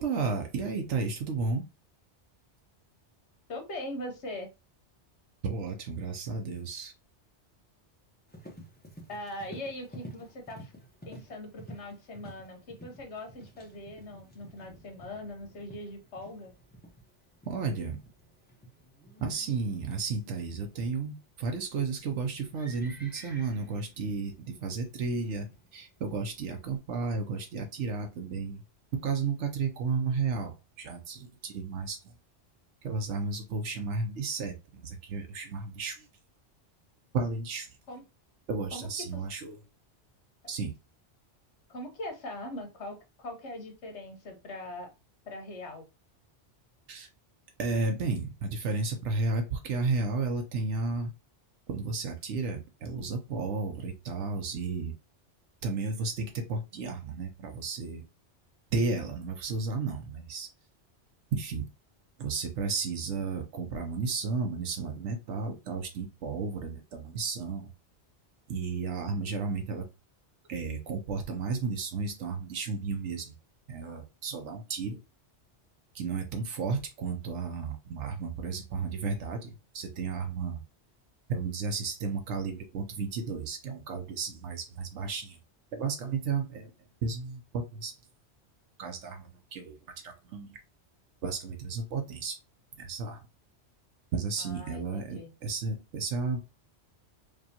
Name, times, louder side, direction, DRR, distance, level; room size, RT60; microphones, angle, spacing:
voice 1, 0.0-1.6 5.4-6.9 17.5-18.0 19.2-25.5 25.7-28.6 29.0-32.0 32.8-36.1 37.1-37.7 38.5-39.6 40.5-40.7 46.9-47.1 47.6-51.1 51.7-54.9 55.6-58.0 58.7-60.5 61.3-61.7 62.2-67.7 68.5-69.9 70.5-73.4 73.7-75.0 75.9-80.6 81.3-85.4 85.7-86.7 87.0-87.9 88.8-90.6 91.2-92.4 92.7-93.2 94.1-96.4, right 4 dB, 90° right, 4 dB, 1.0 m, -33 dB
voice 2, 3.5-4.5 9.1-10.7 11.1-16.5 37.9-38.0 38.7-39.2 41.7-44.9 45.3-45.8 94.4-95.3, left 1 dB, 70° left, 4 dB, 1.3 m, -41 dB
Livestock farm animals working animals, 8.3-26.8, right 1 dB, 10° left, 0.7 m, -52 dB
4.9 x 2.3 x 2.8 m, 0.27 s
omnidirectional pair, 1.2 m